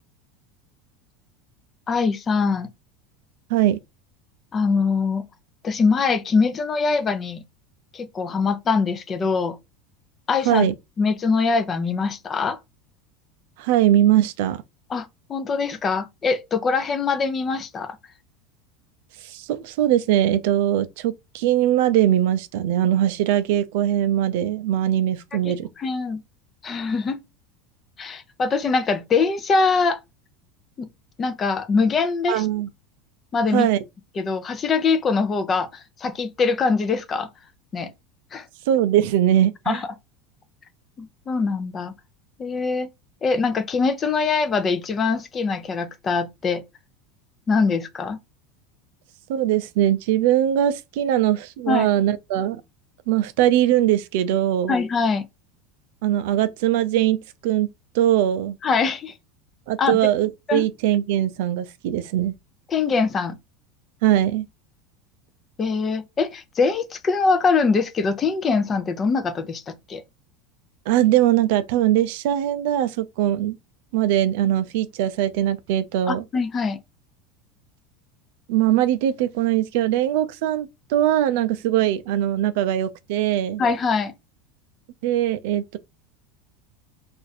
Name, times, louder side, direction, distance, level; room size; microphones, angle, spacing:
voice 1, 1.9-2.7 4.5-5.2 5.6-7.4 7.9-9.6 10.3-10.7 11.0-12.6 14.9-18.0 25.3-25.5 25.8-26.2 26.6-27.2 28.0-30.0 30.8-30.9 31.2-32.5 33.3-33.7 34.2-37.3 37.7-37.9 38.3-38.5 39.7-39.9 41.0-41.9 42.4-42.9 43.2-46.6 47.5-48.2 51.7-51.9 54.7-55.3 58.6-59.1 59.8-60.0 60.5-60.7 62.7-63.4 65.6-70.0 76.1-76.8 83.6-84.1, left 4 dB, 30° left, 0.6 m, -23 dB
voice 2, 13.6-14.6 19.2-25.7 32.3-32.7 33.5-33.8 38.7-39.8 49.3-52.6 53.1-54.8 56.0-58.6 59.7-62.3 64.0-64.5 70.9-73.6 73.9-76.2 78.5-83.6 85.0-85.8, right 12 dB, 75° right, 0.4 m, -21 dB
2.5 x 2.4 x 4.1 m
supercardioid pair, 115°, 0 cm